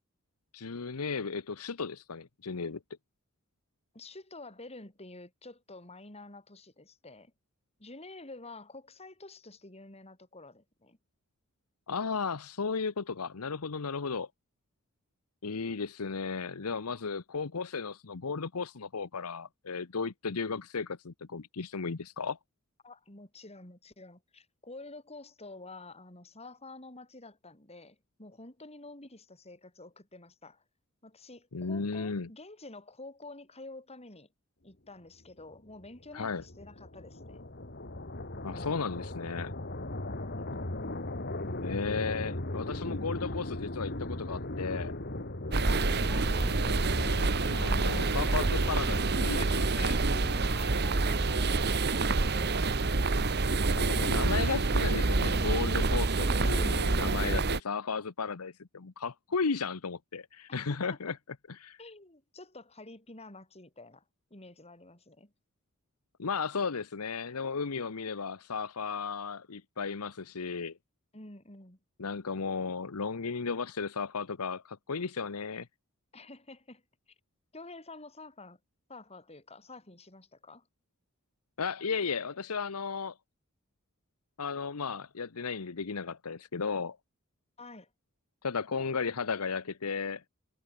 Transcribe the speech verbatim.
ジュネーブ、えっと、首都ですかね、ジュネーブって。首都はベルンっていうちょっとマイナーな都市でして、ジュネーブは国際都市として有名なところですね。ああ、そういうことか。なるほど、なるほど。いいですね。では、まず、高校生のそのゴールドコーストの方から、えーどういった留学生活ってお聞きしてもいいですか？あ、もちろん、もちろん。ゴールドコーストは、あの、サーファーの街だったんで、もう本当にのんびりした生活を送ってました。私、う高校、ーん。現地の高校に通うために行ったんですけど、もう勉強なんはい。てしてなかったですね。あ、そうなんですね。はい。ええ、私もゴールドコースト実は行ったことがあって、あ、そうなんですか。サーファーズパラダイスっていう、名前が好きなんですよね。ゴールドコーストっていう名前だし、サーファーズパラダイスってもうかっこいいじゃんと思って。ちょっとパリピな街みたいなイメージもありますね。まあそうですね。でも海を見ればサーファーいっぱいいますし、うんうん。なんかもうロン毛に伸ばしてるサーファーとかかっこいいですよね。京平さんもサーファー、サーファーというか、サーフィンしましたか？あ、いえいえ、私はあの、あの、まあやってないんでできなかったですけど、はい。ただこんがり肌が焼けて、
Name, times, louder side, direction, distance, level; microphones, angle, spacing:
voice 1, 0.5-2.8 11.9-14.3 15.4-22.4 31.5-32.3 36.1-36.4 38.4-39.5 41.6-45.0 47.6-50.0 53.7-61.2 61.6-61.8 66.2-70.8 72.0-75.7 81.6-83.1 84.4-87.0 88.4-90.2, left 5 dB, 85° left, 0.9 m, -34 dB
voice 2, 3.9-7.3 7.8-11.0 22.8-30.6 31.0-34.3 34.6-37.4 40.2-40.5 45.6-46.6 50.5-53.1 56.2-56.9 60.7-61.0 61.8-64.0 64.3-65.3 71.1-71.8 76.1-76.8 77.5-78.6 78.9-80.7 87.6-87.9, left 2 dB, 30° left, 5.2 m, -49 dB
sound 1, 35.5-51.8, left 1 dB, 50° left, 2.7 m, -39 dB
sound 2, 45.5-57.6, right 3 dB, 50° right, 1.2 m, -27 dB
head